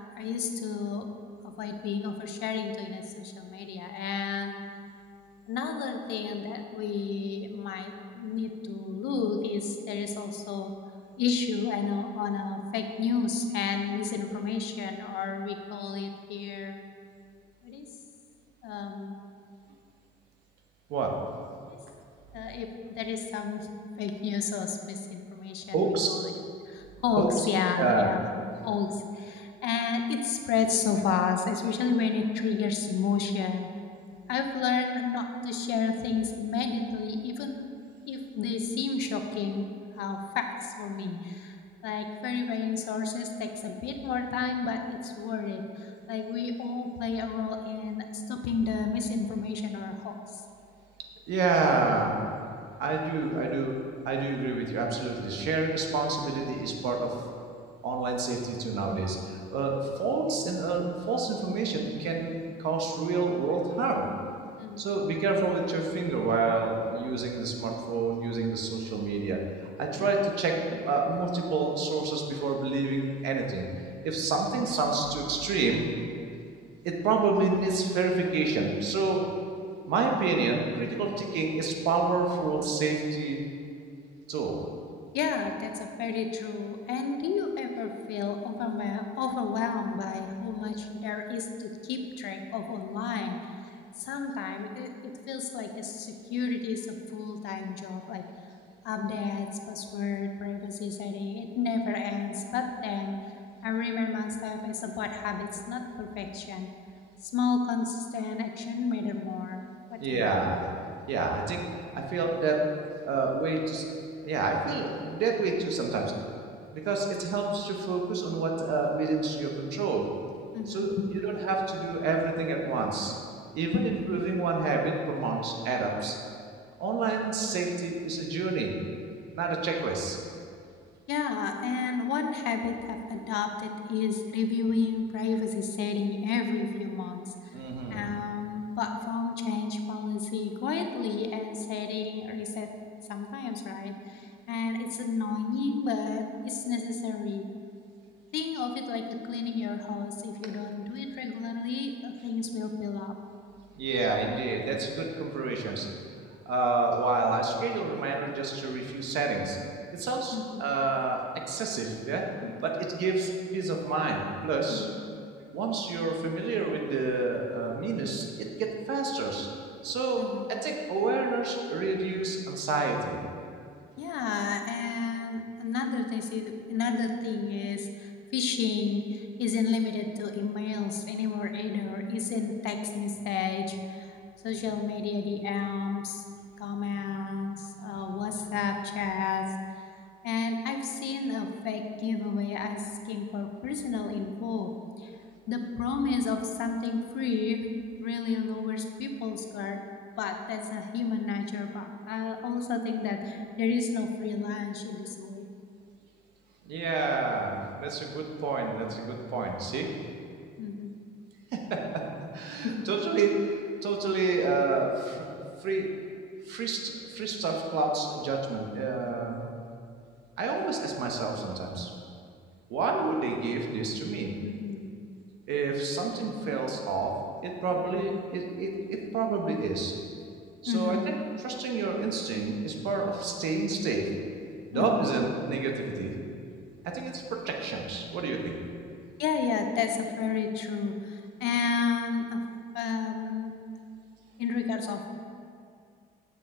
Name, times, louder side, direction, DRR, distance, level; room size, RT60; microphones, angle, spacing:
voice 1, 0.2-1.1 1.4-4.5 5.5-10.7 11.2-16.8 17.6-17.9 18.6-19.2 21.7-21.8 22.3-23.7 24.0-26.3 26.7-33.8 34.3-37.7 38.1-39.7 39.9-41.6 41.8-50.1 64.6-64.9 70.0-70.1 81.0-81.1 85.1-93.6 94.0-98.3 98.8-103.3 103.6-106.7 107.2-109.6 109.9-110.5 120.5-121.1 123.7-123.8 131.1-137.3 137.9-142.7 143.1-147.4 148.3-153.1 160.3-160.6 162.4-162.5 164.7-165.0 170.2-170.5 174.0-184.2 184.4-186.2 186.6-189.5 190.2-194.7 195.0-195.1 195.5-197.7 198.0-199.8 200.2-205.4 210.6-210.9 212.6-212.8 224.4-224.9 227.7-227.9 230.7-231.0 234.7-235.0 239.2-242.4 242.7-243.5 244.4-245.1, left 5 dB, 85° left, 6 dB, 0.7 m, -31 dB
voice 2, 25.7-26.2 27.2-27.5 27.8-28.1 51.3-52.2 52.8-53.7 54.0-57.2 57.8-64.1 64.8-73.7 74.0-75.9 76.8-79.2 79.9-83.4 84.3-84.6 110.0-110.6 111.1-112.6 113.0-113.9 114.2-116.1 116.7-120.0 120.7-123.1 123.5-126.2 126.8-128.7 129.3-130.2 137.5-138.0 153.8-155.9 156.5-159.6 159.9-161.2 161.5-162.2 162.6-164.9 165.5-169.5 169.8-170.2 170.6-173.2 206.6-209.9 211.5-211.8 212.3-215.3 215.6-215.9 216.4-219.4 220.4-221.9 222.7-224.3 225.5-227.1 227.4-229.9 230.6-234.1 234.7-236.2 236.8-238.6, right 4 dB, 85° right, 2 dB, 1.1 m, -29 dB
8.7 x 6.7 x 3.8 m, 2.3 s
cardioid pair, 110°, 17 cm